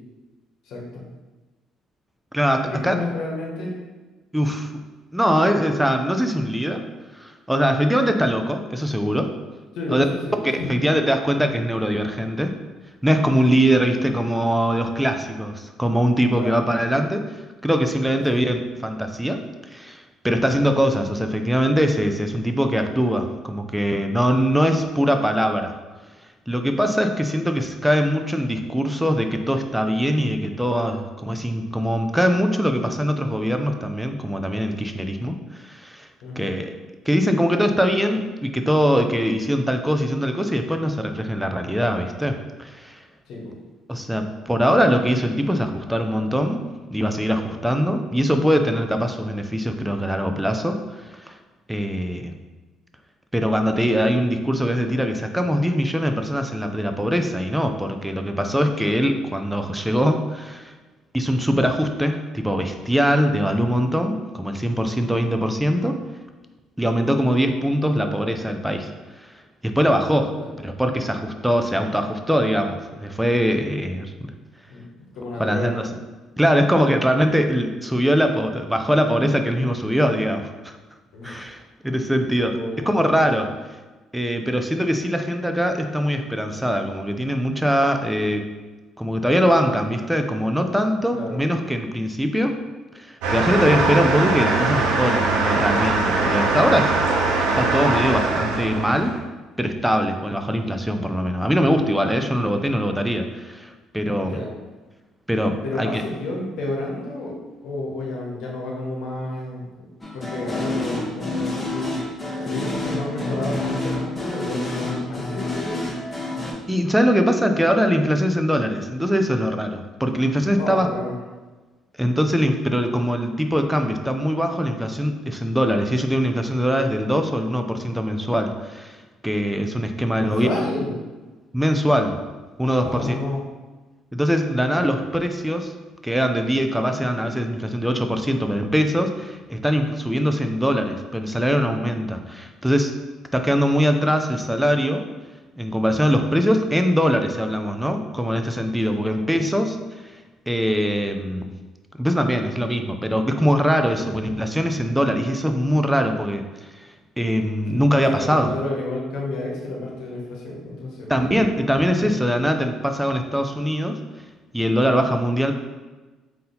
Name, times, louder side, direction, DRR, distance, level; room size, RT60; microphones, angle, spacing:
voice 1, 0.6-1.0 2.6-3.7 9.7-10.7 16.3-16.6 18.1-18.5 36.2-36.5 43.2-43.5 66.9-67.0 70.3-70.4 74.7-75.8 81.1-81.4 82.5-83.2 91.1-91.4 104.2-104.5 105.6-107.4 107.6-109.6 110.1-112.0 112.4-115.9 120.5-121.1 130.1-130.9 132.8-133.4 149.0-149.1 154.0-154.1 157.7-161.3 161.9-162.2, left 2 dB, 75° left, -2 dB, 1.0 m, -31 dB
voice 2, 2.3-3.0 4.3-4.8 5.1-6.8 7.1-9.3 9.9-10.0 10.4-12.5 13.0-19.4 19.7-25.7 26.5-36.1 36.4-36.7 37.1-43.0 43.9-46.6 46.9-51.4 51.7-52.3 53.3-60.7 61.1-66.0 66.8-68.9 69.2-69.4 69.6-74.3 75.4-76.0 76.4-80.8 81.2-82.6 82.8-83.5 84.1-88.4 89.0-92.6 92.9-96.9 97.6-99.1 99.6-104.4 105.3-106.0 116.7-120.9 122.0-129.0 129.2-130.5 131.5-132.2 132.6-133.2 134.1-135.7 136.0-142.9 143.3-145.1 145.6-150.2 150.5-151.5 152.0-156.9 157.2-158.5 161.1-164.0 164.5-165.5, equal, 5° right, 5 dB, 0.5 m, -22 dB
sound 1, 93.2-99.2, right 3 dB, 90° right, 0.5 m, -21 dB
sound 2, 110.0-116.5, left 2 dB, 15° left, 1.1 m, -28 dB
3.8 x 2.8 x 4.0 m, 1.2 s
supercardioid pair, 85°, 0 cm